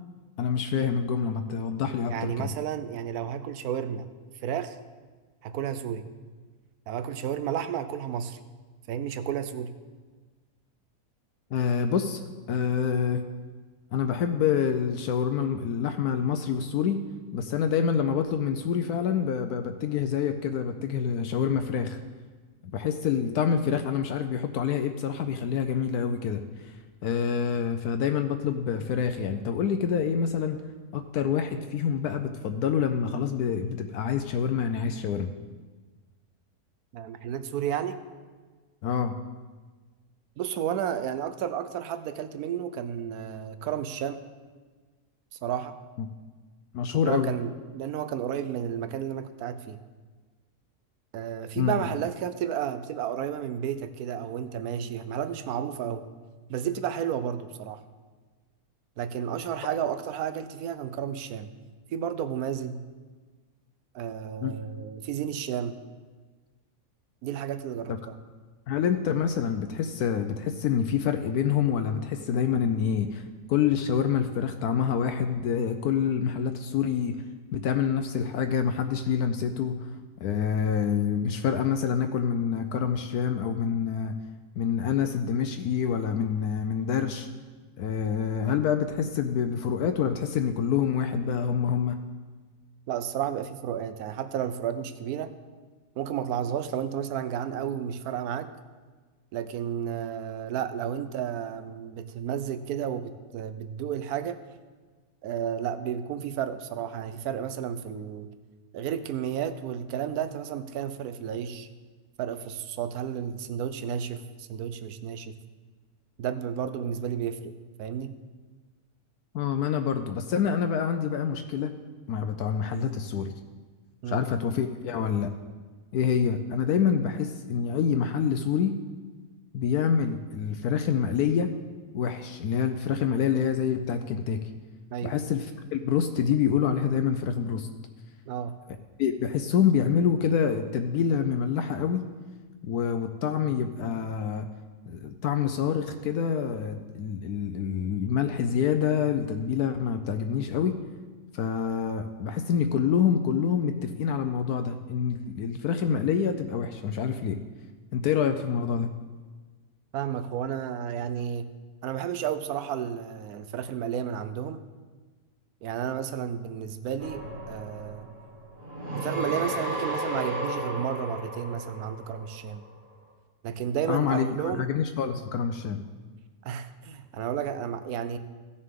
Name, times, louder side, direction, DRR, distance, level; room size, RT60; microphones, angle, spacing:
voice 1, 0.4-2.5 11.5-12.2 12.5-13.2 13.9-17.0 17.3-22.0 22.6-26.7 27.0-30.6 30.9-35.3 38.8-39.1 46.0-46.1 46.7-47.3 51.6-51.7 64.4-64.5 67.9-68.0 68.7-73.2 73.5-77.2 77.5-79.8 80.2-84.1 84.6-87.3 87.8-92.0 119.3-121.7 122.1-123.3 124.1-125.3 125.9-128.7 129.5-131.5 131.9-134.4 135.0-137.7 139.0-142.0 142.6-144.5 144.9-150.8 151.3-157.4 157.9-158.9 173.9-174.3 174.6-175.8, left 7 dB, 75° left, 7 dB, 1.1 m, -27 dB
voice 2, 2.1-4.1 4.4-4.8 5.4-6.1 6.9-8.4 8.9-9.8 36.9-38.0 40.4-44.2 45.3-45.8 47.0-49.8 51.1-56.1 56.5-57.8 59.0-61.5 61.9-62.8 63.9-65.8 67.2-68.1 92.9-95.3 96.0-98.5 99.3-104.4 105.2-108.3 108.7-111.7 112.2-115.3 116.2-117.5 117.8-118.2 124.0-124.2 134.9-135.1 138.3-138.6 159.9-161.5 161.8-164.6 165.6-168.1 168.9-172.6 173.4-174.7 176.4-178.2, right 9 dB, 75° right, 11 dB, 1.1 m, -32 dB
sound 1, 167.0-172.6, right 1 dB, 30° right, 2.0 m, -34 dB
16.5 x 6.6 x 3.6 m, 1.4 s
omnidirectional pair, 1.7 m